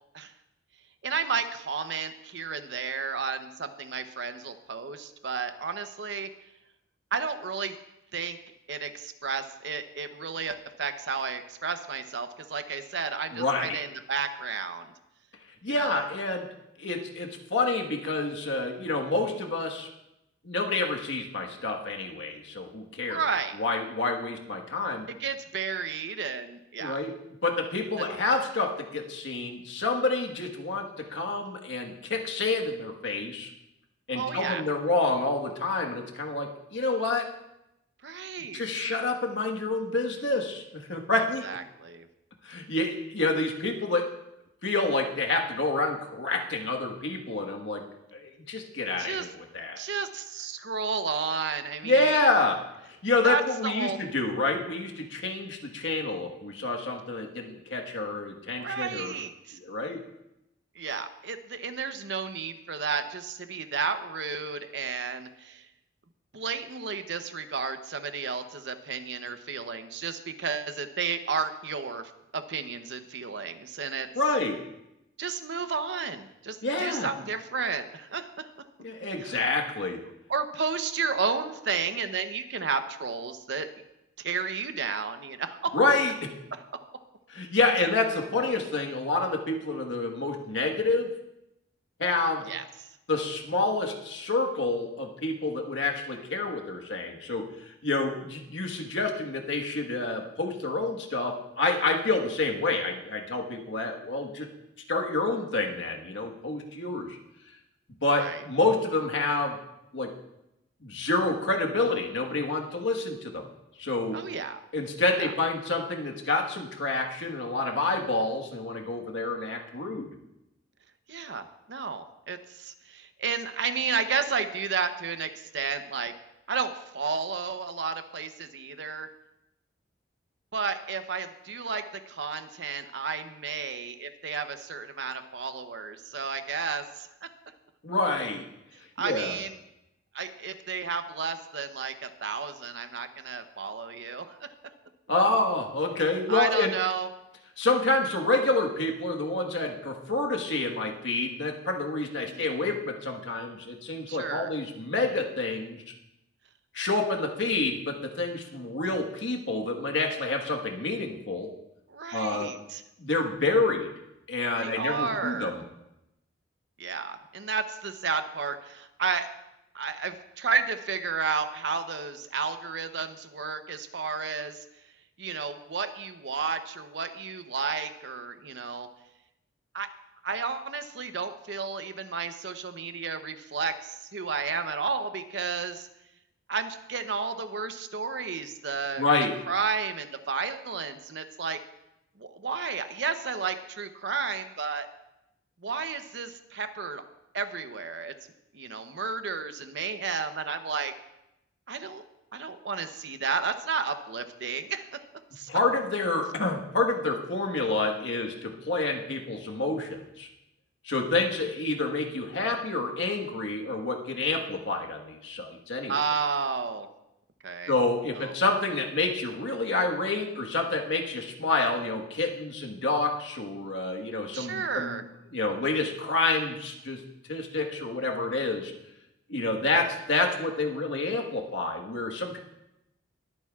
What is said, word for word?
And I might comment here and there on something my friends will post, but honestly, I don't really think it express it it really affects how I express myself, 'cause like I said, I'm just kinda Right. in the background, you know? Yeah, and it's it's funny because, uh, you know, most of us nobody ever sees my stuff anyway, so who cares? Right. Why why waste my time? It gets buried and yeah. Right? But the people that And have stuff that gets seen, somebody just wants to come and kick sand in their face and Oh, tell them yeah. they're wrong all the time, and it's kinda like, "You know what? Right. Just shut up and mind your own business." Right? Exactly. You you know, these people that feel like they have to go around correcting other people, and I'm like, "Eh, just get outta here Just with that." just scroll on, I mean, Yeah! You know, that's that's what the we used to whole do, right? We used to change the channel if we saw something that didn't catch our attention or Right. right? Yeah, it the and there's no need for that, just to be that rude and blatantly disregard somebody else's opinion or feelings just because that they aren't your opinions and feelings, and it's Right. just move on. Just do something Yeah. different. Yeah, exactly. Or post your own thing, and then you can have trolls that tear you down, you know? Right! Yeah, and that's the funniest thing, a lot of the people that are the most negative have Yes. the smallest circle of people that would actually care what they're saying, so, you know, y you suggesting that they should, uh, post their own stuff, I I feel the same way, I I tell people that, "Well, just start your own thing then, you know, post yours." But Right. most of them have, like, zero credibility, nobody wants to listen to them, Oh, so yeah. instead they Yeah. find something that's got some traction and a lot of eyeballs, and they wanna go over there and act rude. Yeah, no, it's and I mean, I guess I do that to an extent, like, I don't follow a lotta places either but if I do like the content, I may if they have a certain amount of followers, so I guess Right. I Yeah. mean, I if they have less than, like, a thousand, I'm not gonna follow you. Oh, okay, I well, don't and know. sometimes the regular people are the ones I'd prefer to see in my feed, that's part of the reason I stay away from it sometimes, it seems like all Sure. these mega things show up in the feed, but the things from real people that might actually have something meaningful, uh, Right. they're buried, and They I never see are. them. Yeah, and that's the sad part. I I I've tried to figure out how those algorithms work as far as, you know, what you watch or what you like or, you know I I honestly don't feel even my social media reflects who I am at all because I'm j getting all the worst stories, the the Right. crime and the violence, and it's like, "W why?" Yes, I like true crime, but why is this peppered everywhere? It's, you know, murders and mayhem, and I'm like, "I don't I don't wanna see that, that's not uplifting." Part So of their part of their formula is to play on people's emotions, so things that either make you happy or angry are what get amplified on these sites anyway. Oh, okay. So, if it's Oh. something that makes you really irate or something that makes you smile, you know, kittens and ducks or, uh, you know, some some, Sure. you know, latest crime statistics or whatever it is, you know, that's that's what they really amplify, where some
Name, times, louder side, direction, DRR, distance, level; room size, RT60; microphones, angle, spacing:
voice 1, 1.0-6.3 7.1-7.7 8.1-8.4 8.7-14.9 15.7-16.0 23.1-23.6 25.1-27.0 34.1-34.6 38.0-38.8 41.4-42.1 49.0-49.3 49.8-52.3 53.2-54.0 58.6-59.6 60.8-65.7 66.3-74.1 75.2-78.5 79.2-79.4 80.3-83.7 84.2-85.7 92.4-92.6 108.1-108.4 114.1-114.6 115.2-115.3 121.1-126.1 126.5-129.1 130.5-137.3 139.0-139.6 140.1-144.5 146.3-147.1 152.2-152.4 154.1-154.5 161.9-162.8 164.6-165.5 166.8-169.3 169.7-174.6 175.2-178.9 179.7-179.9 180.2-185.9 186.5-189.0 189.5-191.6 192.2-194.9 195.6-197.0 197.3-198.1 198.5-200.9 201.7-202.0 202.3-205.0 205.4-205.5 215.9-216.9 217.4-217.7 218.1-218.3 224.3-225.0, right 5 dB, 70° right, 9 dB, 0.8 m, -32 dB
voice 2, 13.3-13.8 15.6-16.5 16.8-19.9 20.4-23.2 23.6-25.1 26.8-27.1 27.4-33.5 34.1-37.2 38.5-41.5 42.4-44.0 44.6-47.8 48.1-49.8 51.8-52.6 53.0-59.1 59.6-60.0 74.1-74.6 76.6-77.1 78.8-80.0 85.7-86.1 87.3-91.1 92.0-92.4 93.1-97.4 97.8-104.5 104.9-107.2 108.0-109.6 109.9-110.1 110.8-113.5 113.8-114.2 114.7-120.1 137.8-138.4 139.0-139.3 145.1-146.7 147.6-155.8 156.7-161.5 162.1-162.5 163.0-163.9 164.3-165.6 189.0-189.3 205.5-210.3 210.8-215.9 217.7-225.0 225.3-227.0 227.3-228.7 229.3-232.4, left 3 dB, 85° left, 2 dB, 1.4 m, -28 dB
21.0 x 8.9 x 2.4 m, 0.87 s
head